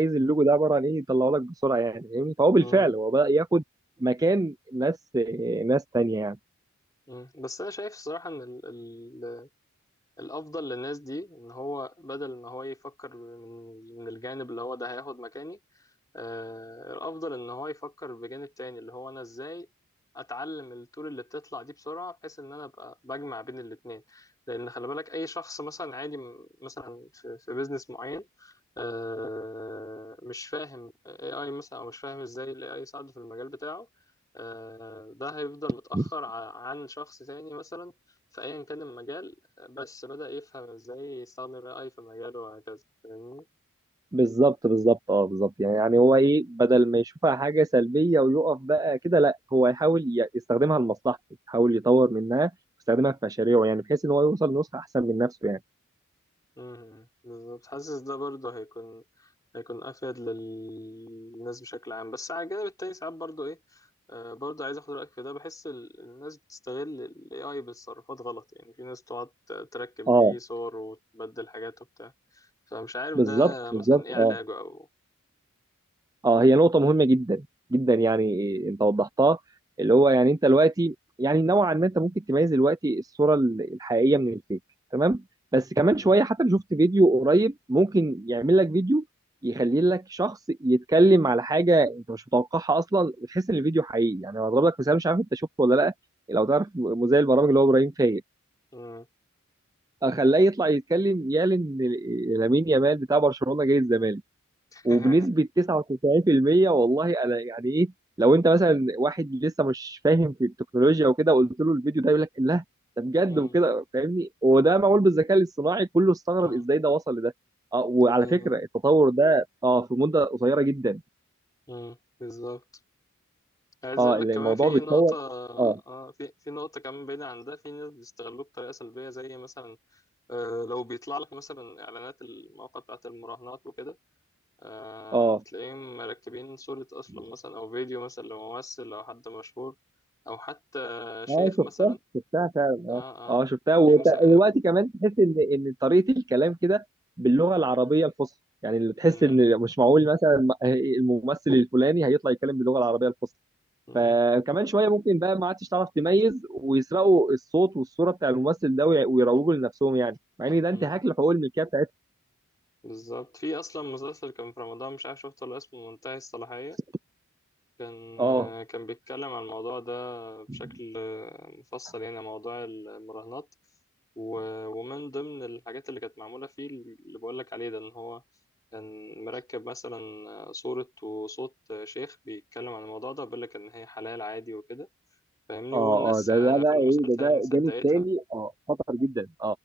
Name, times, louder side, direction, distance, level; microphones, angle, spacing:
voice 1, 0.0-3.6 4.0-6.4 35.9-36.0 44.1-51.2 51.5-52.5 52.9-55.6 70.1-70.4 73.2-74.3 76.2-77.4 77.7-79.4 79.8-84.6 84.9-85.2 85.5-89.0 89.4-95.9 96.3-98.2 100.0-104.2 104.8-107.9 108.2-112.6 113.0-117.3 117.7-121.0 124.0-125.1 125.6-125.8 135.1-135.4 141.3-141.9 142.3-143.0 143.3-146.8 147.2-148.3 148.6-153.1 153.9-161.9 168.2-168.5 185.7-189.6, right 2 dB, 15° right, 0.5 m, -22 dB
voice 2, 2.6-2.9 7.1-9.5 10.2-15.6 16.1-19.7 20.1-33.9 34.3-37.9 38.3-43.5 56.6-74.9 86.0-86.2 98.7-99.1 104.7-105.3 113.3-113.6 116.4-116.6 118.2-118.5 121.7-122.6 123.8-130.0 130.3-134.0 134.6-139.7 140.2-142.0 142.9-143.4 143.9-144.5 149.1-149.4 153.9-154.4 160.7-161.0 162.8-166.8 167.8-173.5 174.2-178.2 178.7-184.9 185.5-188.0, left 1 dB, 15° left, 4.6 m, -38 dB
head